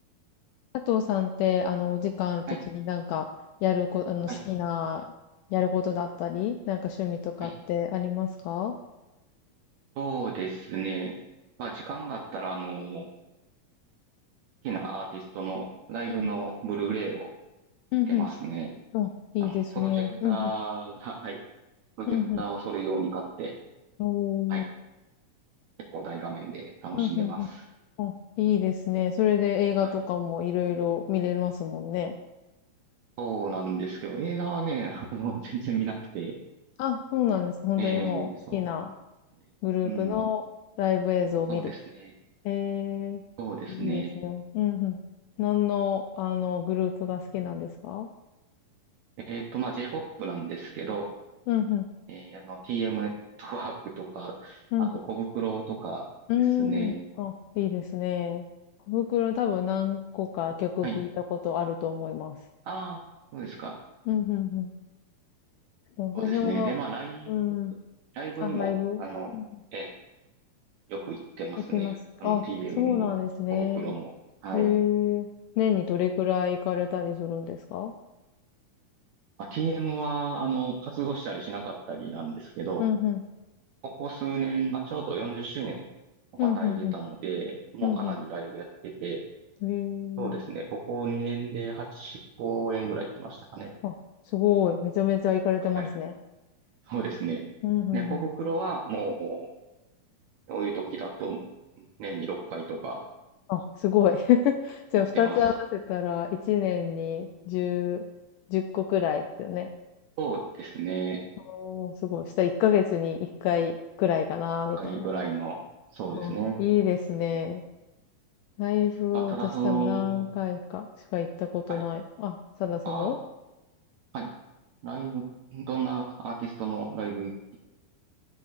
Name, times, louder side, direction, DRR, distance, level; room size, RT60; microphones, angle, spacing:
voice 1, 0.9-3.3 3.6-5.0 5.5-8.8 16.1-16.3 17.9-18.3 18.9-20.5 22.1-22.4 24.0-24.7 26.9-27.5 28.0-32.2 36.8-38.9 39.6-40.4 40.8-41.7 42.5-43.2 43.7-45.0 45.4-48.1 51.5-51.9 54.7-54.9 56.3-56.9 57.2-58.5 58.9-62.4 64.1-64.7 66.0-66.7 67.3-67.8 68.4-69.0 69.3-69.4 71.7-72.5 72.8-73.9 74.5-75.3 75.6-77.9 82.8-83.2 86.4-87.0 87.8-88.2 89.6-90.4 93.8-94.0 94.3-96.2 97.6-98.2 103.5-108.1 108.5-109.7 111.5-115.1 116.2-117.6 118.6-120.9 121.1-123.2, left 10 dB, 85° left, 5 dB, 1.9 m, -27 dB
voice 2, 10.0-11.1 11.6-13.1 14.6-17.3 18.1-18.7 19.4-21.4 22.0-23.6 24.5-24.7 25.9-27.6 29.8-29.9 33.2-36.4 37.8-38.7 39.8-40.2 41.5-42.1 43.4-44.1 49.3-51.1 52.1-56.1 56.4-57.0 60.8-61.0 62.6-63.0 63.3-63.8 66.1-67.6 68.1-68.7 69.0-69.3 69.7-69.9 70.9-73.1 73.5-74.1 74.4-74.7 79.4-82.9 83.8-85.8 86.3-89.2 90.2-93.8 95.7-95.9 96.9-97.5 97.9-99.5 100.5-101.4 101.8-103.1 105.1-105.5 110.2-111.3 114.7-115.6 115.9-116.6 119.1-120.2 121.7-121.8 122.8-123.1 124.1-124.3 124.8-125.3 125.5-127.3, right 5 dB, 70° right, 0 dB, 1.8 m, -33 dB
17.0 x 6.6 x 2.5 m, 1.0 s
omnidirectional pair, 4.2 m